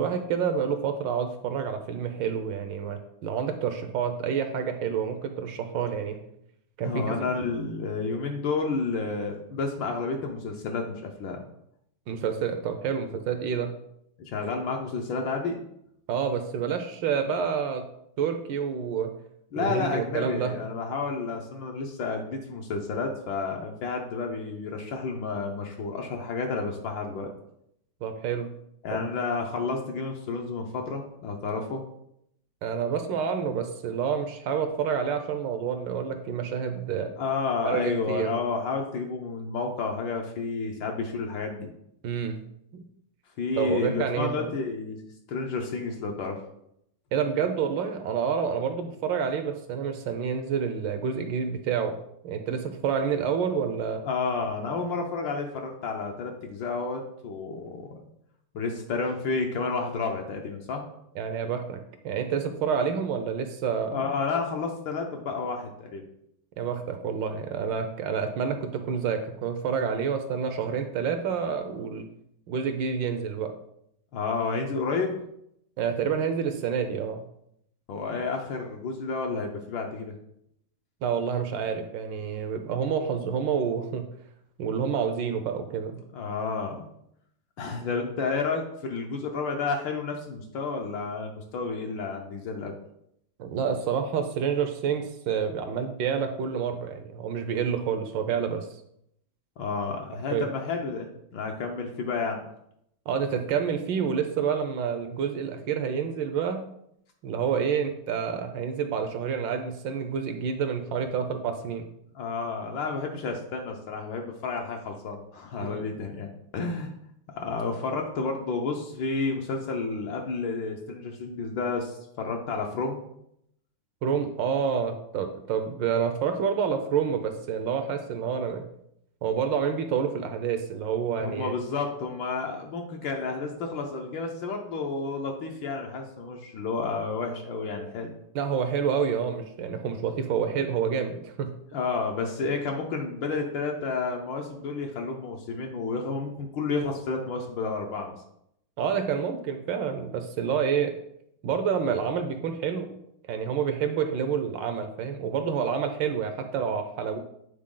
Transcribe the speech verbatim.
الواحد كده بقاله فترة عاوز اتفرج على فيلم حلو يعني، ما لو عندك ترشيحات اي حاجة حلوة ممكن ترشحها لي يعني. كان في اه كذا انا اليومين دول آه، بسمع اغلبيه المسلسلات مش افلام. مسلسل. طب حلو، مسلسلات ايه ده؟ شغال معاك مسلسلات عادي. اه بس بلاش بقى تركي و... لا لا وهندي والكلام اجنبي، ده. انا بحاول اصل انا لسه جديد في المسلسلات، ففي حد بقى بي- بيرشح لي الم- مشهور اشهر حاجات انا بسمعها دلوقتي. طب حلو. يعني طب انا خلصت جيم اوف ثرونز من فتره لو تعرفه. انا بسمع عنه بس اللي هو مش حابب اتفرج عليه عشان الموضوع اللي يقول لك فيه مشاهد اه حرق ايوه، كتير. اه حاول تجيبه من موقع او حاجه، في ساعات بيشيلوا الحاجات دي. امم طب هو في اللي بيحكي عن بسمعه ايه طيب؟ دلوقتي سترينجر سينجز لو تعرفه. ايه ده بجد والله؟ انا اه انا برضو بتفرج عليه بس انا مستنيه ينزل الجزء الجديد بتاعه. يعني انت لسه بتتفرج عليه من الاول ولا؟ اه انا اول مره اتفرج عليه اتفرجت على تلات اجزاء اهوت و... ولسه تقريبا في كمان واحد رابع تقريبا، صح؟ يعني يا بختك، يعني انت لسه بتتفرج عليهم ولا لسه؟ اه لا انا خلصت ثلاثة بقى واحد تقريبا. يا بختك والله. انا انا اتمنى كنت اكون زيك، كنت اتفرج عليه واستنى شهرين ثلاثه والجزء الجديد ينزل بقى. اه هينزل قريب. يعني تقريبا هينزل السنه دي اه. هو ايه اخر جزء ده ولا هيبقى فيه بعد كده؟ لا والله مش عارف يعني، بيبقى هما وحظ هما و... واللي هما عاوزينه بقى وكده. اه ده انت ايه رايك في الجزء الرابع ده؟ حلو نفس المستوى ولا المستوى بيقل عن الاجزاء اللي قبل؟ لا الصراحه سترينجر سينجز عمال بيعلى كل مره، يعني هو مش بيقل خالص، هو بيعلى بس. اه حلو، طب ما حلو ده انا هكمل فيه بقى يعني. اه ده تتكمل فيه، ولسه بقى لما الجزء الاخير هينزل بقى اللي هو ايه انت، هينزل بعد شهرين. انا قاعد مستني الجزء الجديد ده من حوالي ثلاثة اربعة سنين. اه لا ما بحبش استنى الصراحه، بحب اتفرج على حاجه خلصانه اغلبيه امم يعني. آه، اتفرجت برضه، بص في مسلسل قبل سترينجر سينجز ده اتفرجت على فروم. فروم اه. طب طب انا اتفرجت برضه على فروم بس اللي هو حاسس ان هو انا، هو برضه عمالين بيطولوا في الاحداث اللي هو هما يعني. بالظبط هما ممكن كان الاحداث تخلص قبل كده، بس برضه لطيف يعني، حاسس مش اللي هو وحش قوي يعني، حلو. لا هو حلو قوي اه، مش يعني هو مش لطيف، هو حلو، هو جامد. اه بس ايه كان ممكن بدل الثلاثة مواسم دول يخلوهم موسمين، وممكن كله يخلص في ثلاث مواسم بدل أربعة مثلا. اه ده كان ممكن فعلا بس اللي هو ايه، برضه لما العمل بيكون حلو يعني هما بيحبوا يحلبوا العمل فاهم، وبرضه هو العمل حلو يعني حتى لو حلبوه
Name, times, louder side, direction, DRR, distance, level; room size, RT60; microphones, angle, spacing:
voice 1, 0.0-6.2 6.8-7.2 12.1-13.7 16.1-17.8 18.2-19.1 19.6-20.6 28.0-28.5 28.9-29.0 32.6-37.1 37.6-38.3 42.0-42.4 43.6-44.5 47.1-54.0 61.2-61.8 62.0-64.0 66.6-72.1 72.5-73.5 75.8-77.2 81.0-84.1 84.6-86.0 93.4-98.7 100.3-100.4 103.1-106.6 107.2-111.8 115.6-115.8 124.0-128.6 129.2-131.5 138.3-141.5 148.8-150.9 151.4-152.9 153.3-157.2, right 7 dB, 75° right, 7 dB, 1.3 m, -28 dB
voice 2, 6.8-11.4 14.2-15.6 19.5-27.3 28.8-31.8 37.2-41.7 43.4-45.0 45.3-46.4 54.0-57.9 58.5-60.8 63.9-66.0 74.1-75.1 77.9-80.1 86.1-86.8 87.6-92.7 99.6-102.4 112.1-116.9 117.4-123.0 131.2-138.1 141.7-148.1, left 4 dB, 70° left, 2 dB, 1.4 m, -31 dB
8.8 x 3.9 x 3.8 m, 0.74 s
omnidirectional pair, 2.3 m